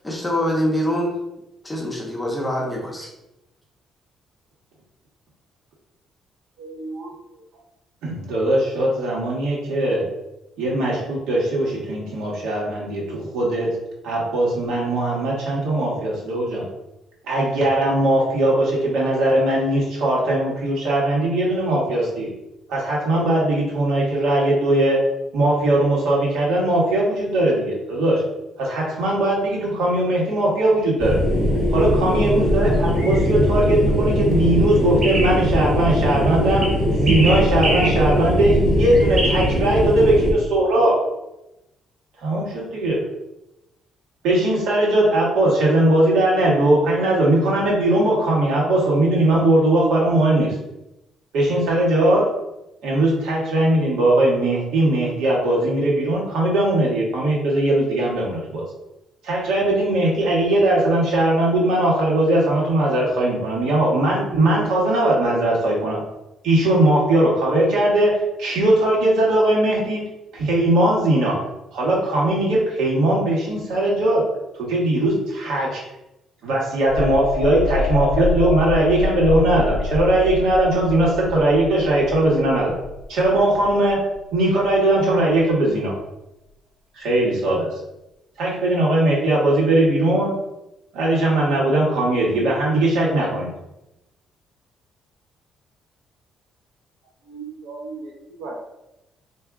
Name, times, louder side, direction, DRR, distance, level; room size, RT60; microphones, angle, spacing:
voice 1, 0.0-1.2 1.6-3.1, equal, 10° left, -1 dB, 0.6 m, -24 dB
voice 2, 6.6-7.5 97.2-98.5, right 3 dB, 70° right, -1 dB, 0.7 m, -36 dB
voice 3, 8.0-10.1 10.6-13.7 14.0-16.6 17.3-22.3 22.7-25.0 25.3-28.2 28.6-31.2 31.7-36.6 36.9-40.9 42.2-43.0 44.2-50.5 51.3-52.2 52.8-58.6 59.2-66.0 66.4-68.1 68.4-70.0 70.3-71.4 71.7-74.2 74.6-75.8 76.4-82.7 83.1-84.0 84.3-85.9 87.0-87.7 88.4-90.3 90.9-93.5, right 1 dB, 85° right, -4 dB, 1.3 m, -19 dB
sound 1, 31.0-40.3, equal, 35° right, 1.0 m, -20 dB
sound 2, 76.9-84.3 84.7-84.9, left 3 dB, 60° left, 0.3 m, -27 dB
3.6 x 2.6 x 3.5 m, 0.92 s
cardioid pair, 170°, 0 cm